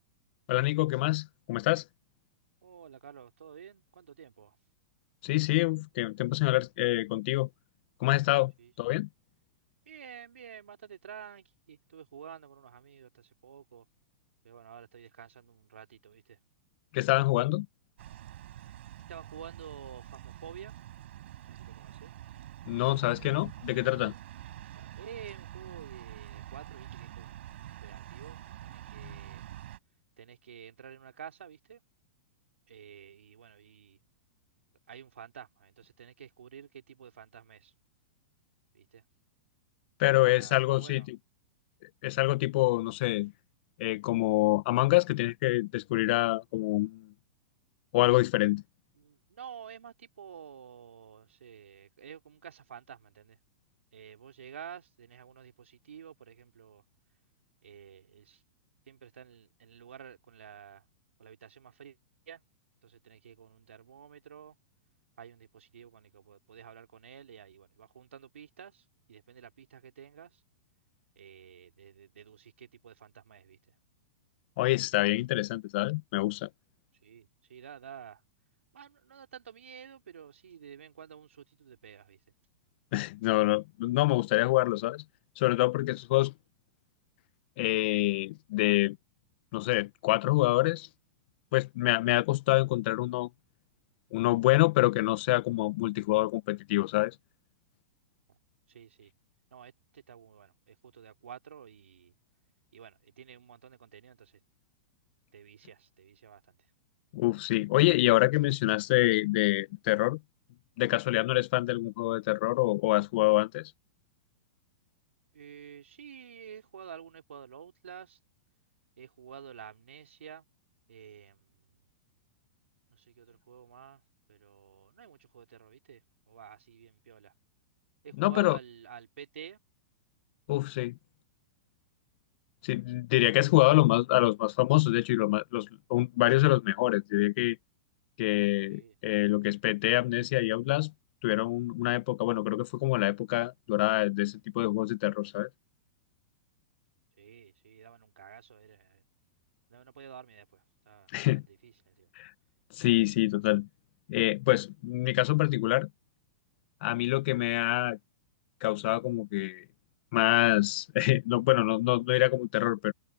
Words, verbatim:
Hola Nico, ¿qué más? ¿Cómo estás? Hola Carlos, ¿todo bien? ¿Cuánto tiempo? Sí, sí, uf, que tiempo sin hablar eh, contigo. ¿Cómo has estado? Sí. ¿Todo bien? Bien, bien, bastante tranqui. Estuve jugando con unos amigos hasta hace poco. Pero bueno, ahora estoy descansando un ratito, ¿viste? ¿Qué estaban jugando? Estaba jugando Phasmophobia, no sé si lo conoces. No, ¿sabes qué no? ¿De qué trata? Es un juego de, de cuatro, ¿viste? Que es co- cooperativo, en el que tenés que entrar en una casa, ¿viste? Eh, y bueno, y hay un fantasma, entonces tenés que descubrir qué tipo de fantasma es, ¿viste? Pero es Está, está algo, sí, bueno. ti- es algo tipo, no sé, eh, como Among Us que tienes que descubrir a, como un- o algo diferente. Mm, No, es más tipo, no sé, es como un cazafantasma, ¿entendés? Eh, vos llegás, tenés algunos dispositivos, por ejemplo, eh, es- siempre está en el, en el lugar con la, con la habitación más fría, entonces tenés que ir con un termómetro, hay un dispositivo con el que po- podés hablar con él y ahí, bueno, vas juntando pistas y depende de las pistas que tengas, eh, de- de- deducís qué tipo de fantasma es, ¿viste? Oye, está bien interesante, ¿sabes? Me gusta. Sí, sí, da, da, ah, no, no da tanto miedo, pero sí, de vez en cuando un sustito te pegas, ¿viste? No, no, no me gustaría jugarlo, ¿sabes? Sobre todo porque esos juegos eh, de, no sé, cuatro jugadores, pues me, ha- me ha costado encontrar uno uno bueno, pero que no sea como multijugador competitivo, ¿sabes? Sí, sí. No, este está muy bueno. Es justo de a cuatro y, y bueno, y tiene un montón de contenido, entonces te vicias, te vicias bastante. Uf, sí. Oye, y ahora que mencionaste de, de terror, ¿de casualidad no eres fan de algún juego de terror o, o has jugado antes? Eh, sí, he jugado alguno, he jugado el Outlast, he jugado la Amnesia, eh, no sé qué otro juego más, pero no hay mucho juego de terror, ¿viste? O va así bien piola. He No, jugado pero, al, al P T, uf, sí. Sí, diría que has jugado a los más, a los más famosos, de hecho, y los, más- los- un- varios de los mejores. Diría que, que sí, eh, lo que es P T, Amnesia y Outlast tuvieron un- una época, bueno, creo que fue como la época dorada de ese tipo de juegos de terror, ¿sabes? sí, sí, daban un cagazo, era, no, no podía dormir después, estaba bastante difícil encima. Sí, sí, total. Eh, pues, en mi caso particular, a mí lo que me ha causaba como que más, no, bueno, no, no, no era como terror,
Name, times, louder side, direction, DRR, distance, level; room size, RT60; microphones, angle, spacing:
voice 1, 0.5-1.8 5.2-7.5 8.0-8.5 8.8-9.1 16.9-17.7 22.7-24.1 40.0-41.2 42.0-43.3 43.8-47.1 47.9-48.6 74.6-76.5 82.9-85.0 85.4-86.3 87.6-89.0 89.5-90.9 91.5-93.3 94.1-97.1 107.1-110.2 110.8-113.7 128.2-128.6 130.5-131.0 132.6-137.6 138.2-140.9 141.2-145.5 151.1-151.4 152.2-152.3 152.8-153.7 154.1-155.9 156.8-158.0 158.6-159.6 160.1-162.9, left 19 dB, 55° left, 1.2 m, -26 dB
voice 2, 2.6-4.6 8.6-8.7 9.9-13.9 14.4-16.4 19.1-20.7 21.4-22.1 24.7-27.3 27.8-29.4 30.2-31.8 32.7-34.0 34.9-37.7 38.7-39.0 40.3-41.1 49.0-53.4 53.9-56.8 57.6-58.4 58.9-60.8 61.2-62.0 62.3-62.4 62.8-64.6 65.2-70.4 71.2-73.6 77.0-78.2 78.7-82.2 98.3-98.4 98.7-99.1 99.5-102.1 102.7-104.4 105.3-106.6 115.3-118.2 119.0-120.5 120.9-121.7 122.9-124.0 124.3-126.0 126.3-127.3 128.0-129.6 138.7-138.9 147.2-149.0 149.7-152.1, right 8 dB, 85° right, 2.9 m, -50 dB
sound 1, 18.0-29.8, right 12 dB, 70° right, 7.7 m, -46 dB
open air
hypercardioid pair, 115°, 7 cm